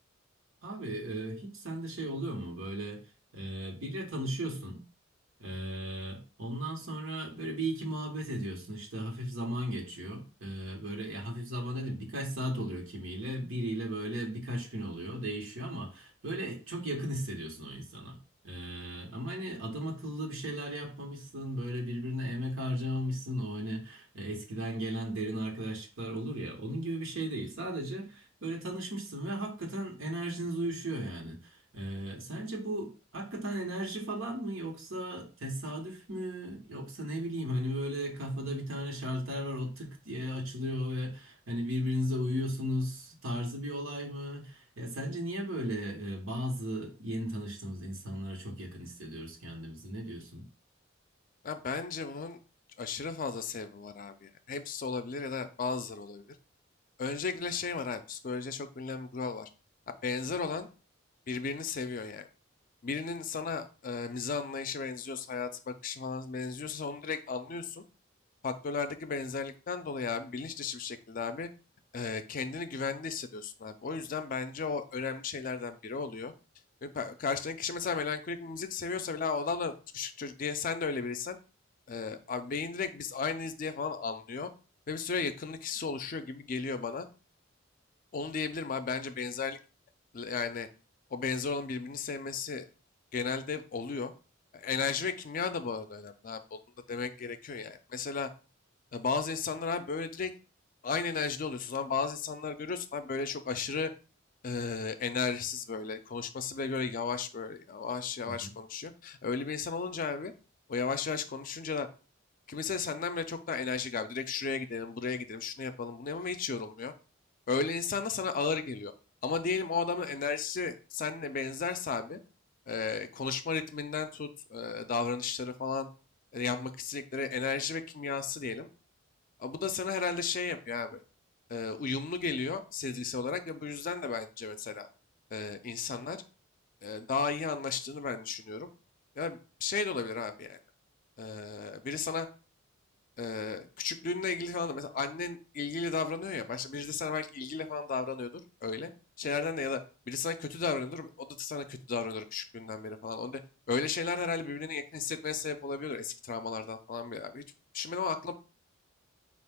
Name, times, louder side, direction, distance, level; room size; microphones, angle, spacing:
voice 1, 0.6-3.0 3.3-4.8 5.4-18.2 18.4-50.5 108.3-108.5, equal, 90° right, 1.1 m, -36 dB
voice 2, 51.4-52.4 52.8-56.3 57.0-59.5 59.9-60.7 61.3-62.3 62.8-67.8 68.4-71.5 71.9-76.3 76.8-81.4 81.9-84.5 84.9-87.1 88.1-89.6 90.1-90.7 91.1-92.7 93.1-94.1 94.5-96.6 96.9-98.3 98.9-100.3 100.8-103.9 104.4-110.3 110.7-111.9 112.5-116.9 117.5-118.9 119.2-122.2 122.7-125.9 126.3-128.7 129.4-131.0 131.5-134.9 135.3-136.2 136.8-138.7 139.2-140.6 141.2-142.3 143.2-148.9 149.2-149.8 150.1-153.4 153.7-157.4 157.7-158.3, left 5 dB, 45° left, 0.4 m, -34 dB
4.5 x 2.4 x 3.4 m
head